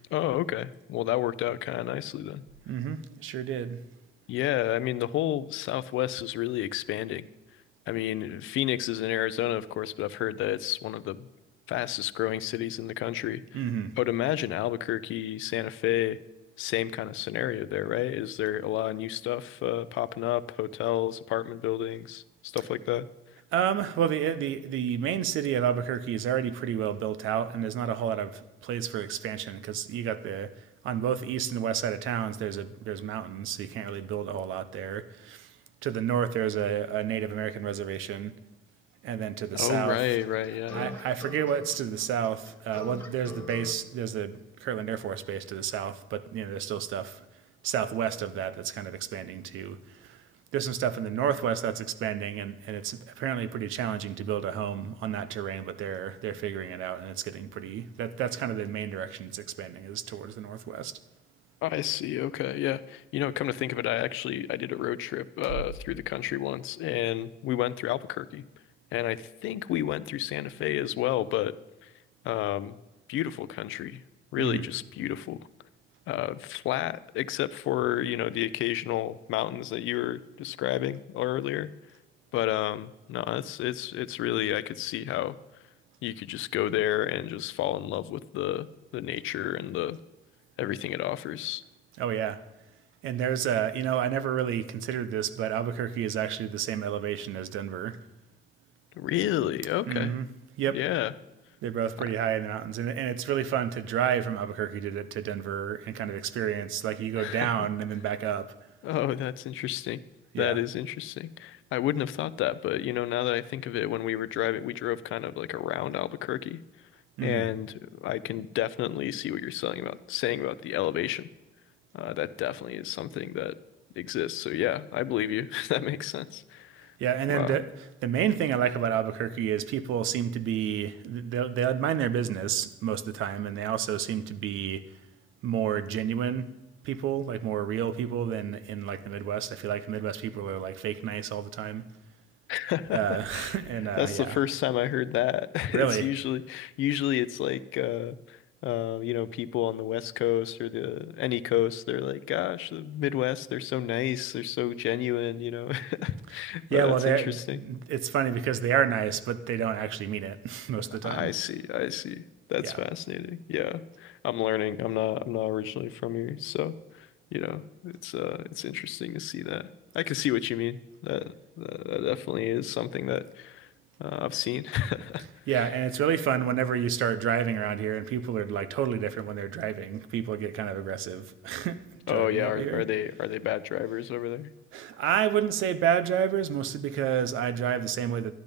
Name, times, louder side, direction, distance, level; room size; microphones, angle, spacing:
voice 1, 0.1-2.4 4.3-7.3 7.9-11.2 11.7-13.6 14.0-16.2 16.6-23.1 39.5-40.9 61.6-68.4 68.9-71.5 71.8-71.9 72.2-72.8 73.1-74.0 74.3-75.4 76.1-81.7 82.3-85.4 86.0-88.7 88.9-90.0 90.6-91.6 99.0-100.1 100.7-101.1 107.2-107.5 108.8-110.0 110.4-116.6 117.2-117.7 118.0-121.3 121.9-123.5 124.0-126.9 127.3-127.6 142.5-143.5 144.0-157.6 161.0-162.2 162.5-169.7 169.9-170.8 171.0-173.7 174.0-175.2 175.5-175.7 182.1-184.5, left 13 dB, 85° left, 0.6 m, -30 dB
voice 2, 2.7-3.8 13.5-14.0 23.5-35.5 35.8-38.4 39.0-40.0 40.7-47.2 47.6-50.2 50.5-61.0 74.4-74.7 92.0-92.4 93.0-98.0 99.9-100.3 100.6-100.8 101.6-108.5 110.3-110.6 117.2-117.5 127.0-127.6 128.0-134.9 135.4-136.5 136.8-141.9 142.9-144.4 145.7-146.1 156.7-161.3 162.6-162.7 175.5-182.8 184.7-188.3, right 9 dB, 85° right, 0.8 m, -30 dB
sound 1, 39.6-43.8, left 1 dB, 10° left, 1.7 m, -41 dB
12.5 x 10.5 x 5.2 m
cardioid pair, 90°, 20 cm